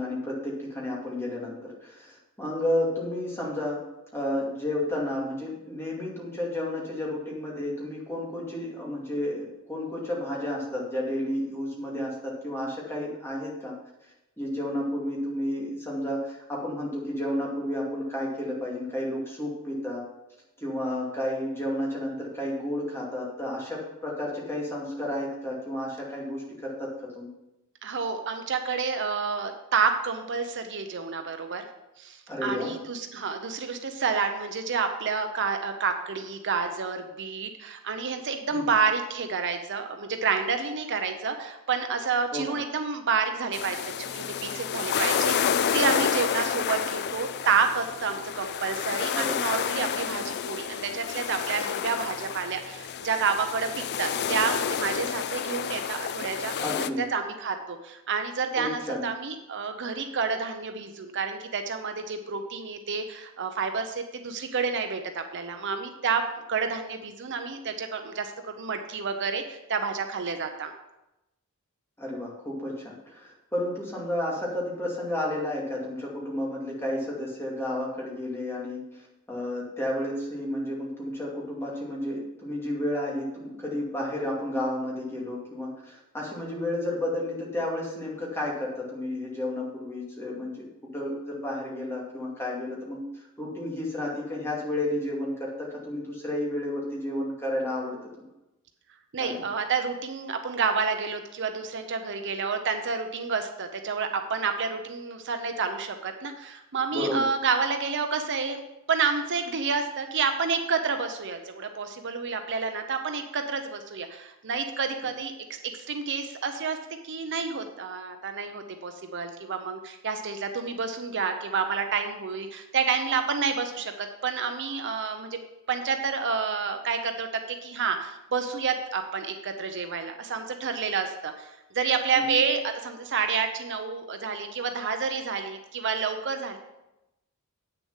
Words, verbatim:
आणि प्रत्येक ठिकाणी आपण गेल्यानंतर. मग अ, तुम्ही समजा अ, जेवताना म्हणजे नेहमी तुमच्या जेवणाच्या ज्या रूटीनमध्ये तुम्ही कोणकोणची अ, म्हणजे कोणकोणच्या भाज्या असतात ज्या डेली यूजमध्ये असतात किंवा अशा काही आहेत का? जे जेवणापूर्वी तुम्ही समजा आपण म्हणतो, की जेवणापूर्वी आपण काय केलं पाहिजे? काही लोक सूप पितात किंवा काही जेवणाच्या नंतर काही गोड खातात. तर अशा प्रकारचे काही संस्कार आहेत का? किंवा अशा काही गोष्टी करतात का तुम्ही? हो, आमच्याकडे अ, ताक कंपल्सरी आहे जेवणाबरोबर. अरे वाह! आणि दुस हां, दुसरी गोष्ट सलाड म्हणजे जे आपलं का अ, काकडी, गाजर, बीट आणि ह्यांचं एकदम हं, हं. बारीक हे करायचं, म्हणजे ग्राइंडरली नाही करायचं, पण असं हो, चिरून हो. एकदम बारीक झाले पाहिजे, त्याचे छोटे-छोटे पीसेस झाले पाहिजे. ते आम्ही जेवणासोबत घेतो. ताक असतं आमचं कंपल्सरी आणि नॉर्मली आपली भाजी-पोळी आणि त्याच्यातल्याच आपल्या हिरव्या भाज्या-पाल्या ज्या गावाकडं पिकतात, त्या माझे सासरे घेऊन येतात आठवड्याच्या, अगदी. त्याच आम्ही खातो. आणि जर त्या खूपच नसेल तर छान. आम्ही अ, घरी कडधान्य भिजवून, कारण की त्याच्यामध्ये जे प्रोटीन आहे ते अ, फायबर्स आहेत ते दुसरीकडे नाही भेटत आपल्याला. मग आम्ही त्या कडधान्य भिजवून आम्ही त्याच्या जास्त करून मटकी वगैरे त्या भाज्या खाल्ल्या जातात. अरे वाह! खूपच छान. परंतु समजा असा कधी प्रसंग आलेला आहे का तुमच्या कुटुंबामधले काही सदस्य गावाकडे गेले आणि अ, त्यावेळेसही म्हणजे मग तुमच्या कुटुंबाची म्हणजे तुम्ही जी वेळ आली, तुम कधी बाहेर आपण गावामध्ये गेलो किंवा अशी म्हणजे वेळ जर बदलली, तर त्यावेळेस नेमकं काय करता तुम्ही हे जेवणापूर्वीच म्हणजे कुठं जर बाहेर गेला किंवा काय गेलं, तर मग रुटीन हीच राहते का ह्याच वेळेने जेवण करता का तुम्ही दुसऱ्याही वेळेवरती जेवण करायला आवडतं तुम्हाला? नाही, काय? अ, आता रुटीन आपण गावाला गेलोत किंवा दुसऱ्यांच्या घरी गेल्यावर त्यांचं रुटीन असतं. त्याच्यामुळे आपण आपल्या रुटीननुसार नाही चालू शकत ना. मग आम्ही अ, बरोबर. गावाला गेल्यावर कसं आहे, पण आमचं एक ध्येय असतं, की आपण एकत्र बसूया. जेवढं पॉसिबल होईल आपल्याला ना, तर आपण एकत्रच बसूया. नाहीच कधी-कधी एक्स एक्स्ट्रीम केस अशी असते, की नाही होत, अ, आता नाही होत पॉसिबल किंवा मग या स्टेजला तुम्ही बसून घ्या किंवा आम्हाला टाईम होईल. त्या टाईमला आपण नाही बसू शकत. पण आम्ही अ, म्हणजे पंच्याहत्तर अ, काय करतो टक्के, की हां, बसूयात आपण एकत्र जेवायला, असं आमचं ठरलेलं असतं. जरी आपल्या हं, हं. वेळ आता समजा साडे आठ ची नऊ झाली किंवा दहा जरी झाली किंवा लवकर झाली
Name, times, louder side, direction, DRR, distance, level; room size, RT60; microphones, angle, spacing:
voice 1, 0.0-3.8 4.1-13.7 14.4-20.0 20.6-26.9 27.1-27.3 32.3-32.7 38.5-38.7 42.3-42.6 49.1-49.4 56.6-57.0 58.6-59.1 72.0-78.8 79.3-90.6 90.9-93.0 93.4-98.0 99.2-99.4 106.9-107.3 132.2-132.3, left 1 dB, 10° left, -4 dB, 2.5 m, -31 dB
voice 2, 27.8-31.7 32.0-53.7 54.0-56.5 56.8-70.7 99.1-108.6 108.9-116.8 117.0-125.4 125.7-136.6, right 5 dB, 55° right, 6 dB, 0.7 m, -29 dB
sound 1, 43.5-56.9, left 8 dB, 50° left, 0.4 m, -30 dB
8.7 x 6.8 x 5.6 m, 0.93 s
head